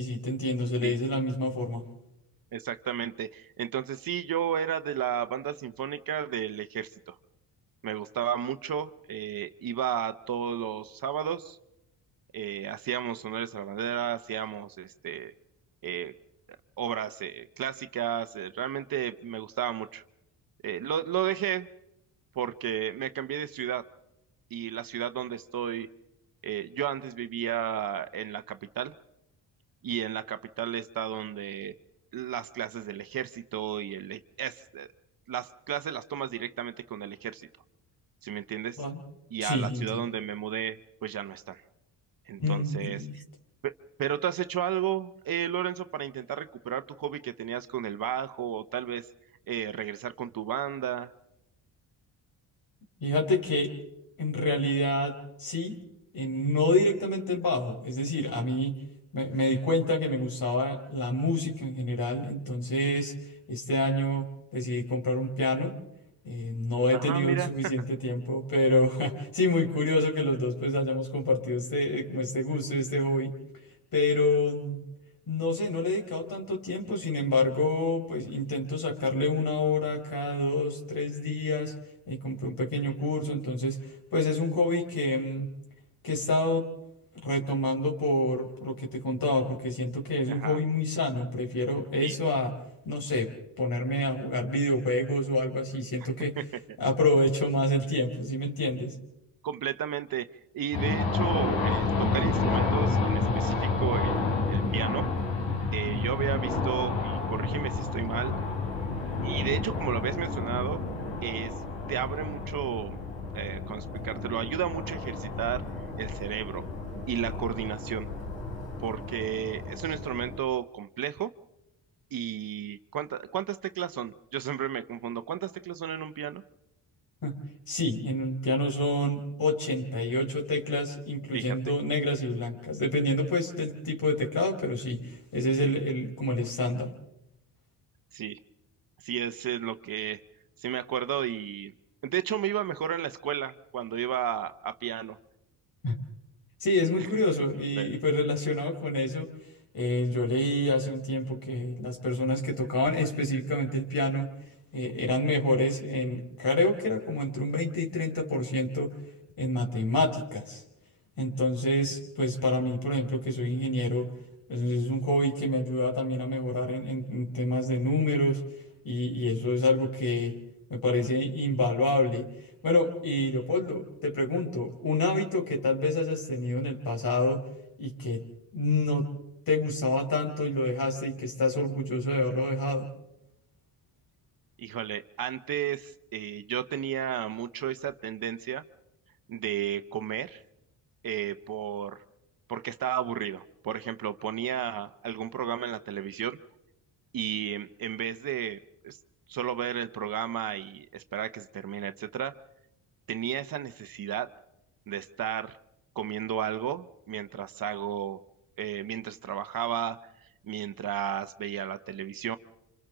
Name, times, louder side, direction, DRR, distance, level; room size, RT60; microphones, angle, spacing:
voice 1, 0.0-1.8 38.8-39.0 39.4-40.0 42.4-43.1 53.0-53.7 54.2-55.8 56.1-58.7 59.1-63.1 63.5-65.8 66.2-73.3 73.9-74.9 75.3-81.7 82.1-83.8 84.1-85.5 86.0-86.7 87.2-92.5 92.8-93.3 93.6-96.4 96.8-98.9 127.2-127.4 127.7-136.9 145.8-146.0 146.6-149.3 149.7-154.3 154.7-159.0 159.4-160.6 161.2-164.1 164.5-168.4 168.8-170.4 170.7-172.3 172.6-177.4 177.8-178.2 178.5-179.1 179.5-182.9, left 1 dB, 50° left, 3 dB, 4.8 m, -27 dB
voice 2, 2.5-7.2 7.8-11.6 12.3-15.3 15.8-16.1 16.8-20.0 20.6-21.7 22.4-23.9 24.5-25.9 26.4-28.9 29.8-31.8 32.1-34.9 35.3-37.5 38.2-38.8 39.3-41.6 42.3-43.2 43.6-43.7 44.0-49.1 49.5-51.1 66.9-67.5 90.3-90.6 92.0-92.1 96.4-96.5 99.4-100.3 100.5-105.1 105.7-108.3 109.2-110.8 111.2-111.5 111.9-113.0 113.3-115.7 116.0-116.6 117.1-118.1 118.8-121.3 122.1-126.4 131.3-131.5 135.6-135.7 138.1-138.4 139.0-140.2 140.6-141.7 142.0-145.2 147.8-147.9 184.6-188.6 189.3-190.4 191.0-192.0 192.5-196.4 197.1-199.0 199.3-202.4 203.1-204.3 204.9-205.6 206.0-208.2 208.6-210.0 210.5-212.4, right 10 dB, 50° right, 12 dB, 0.9 m, -33 dB
sound 1, 100.7-120.4, left 3 dB, 85° left, 3.7 m, -30 dB
sound 2, 106.4-120.4, left 1 dB, 10° left, 3.4 m, -45 dB
30.0 x 26.5 x 3.9 m, 0.87 s
cardioid pair, 95°, 44 cm